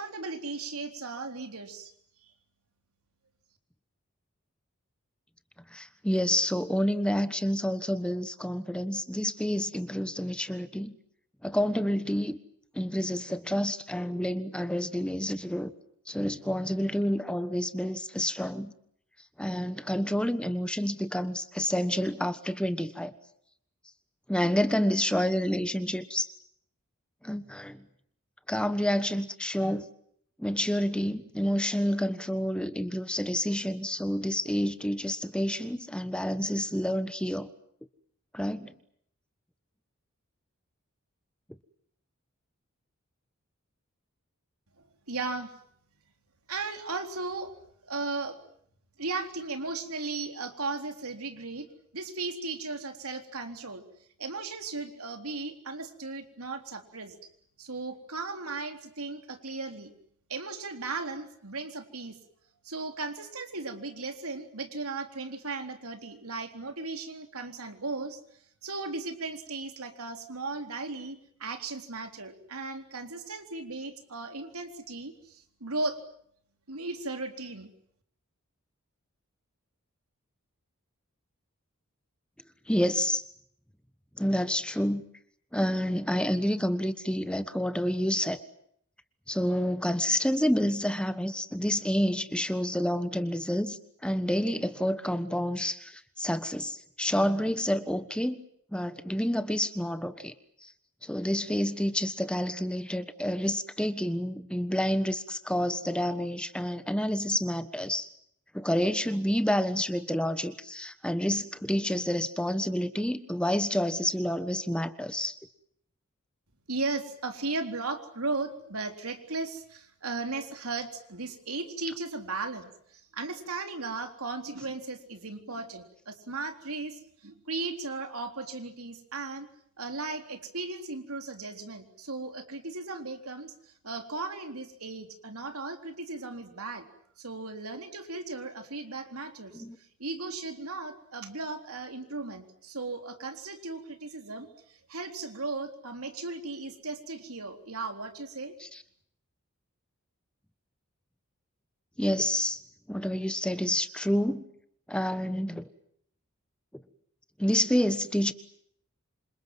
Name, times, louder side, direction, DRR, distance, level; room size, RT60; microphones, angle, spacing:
voice 1, 0.0-1.9 2.2-2.3 44.8-45.5 46.5-47.5 47.8-48.4 49.0-51.7 51.9-53.8 54.2-57.2 57.6-59.9 60.3-62.2 62.6-68.2 68.6-76.0 76.7-77.7 116.7-129.5 129.8-133.5 133.8-136.8 137.2-139.6 140.0-148.5, right 3 dB, 85° right, 5 dB, 3.9 m, -36 dB
voice 2, 5.7-11.0 11.4-12.4 12.7-15.7 16.1-18.7 19.4-23.1 24.3-26.3 27.2-27.8 28.5-29.9 30.4-37.5 38.3-38.7 82.7-83.2 84.2-85.0 85.5-88.4 89.3-98.4 98.7-100.3 100.6-100.7 101.0-108.1 108.5-115.4 139.5-139.8 148.6-148.8 152.0-152.6 152.9-154.5 154.9-155.7 157.4-158.3, equal, 5° left, 11 dB, 1.2 m, -29 dB
27.5 x 27.5 x 7.6 m, 0.68 s
head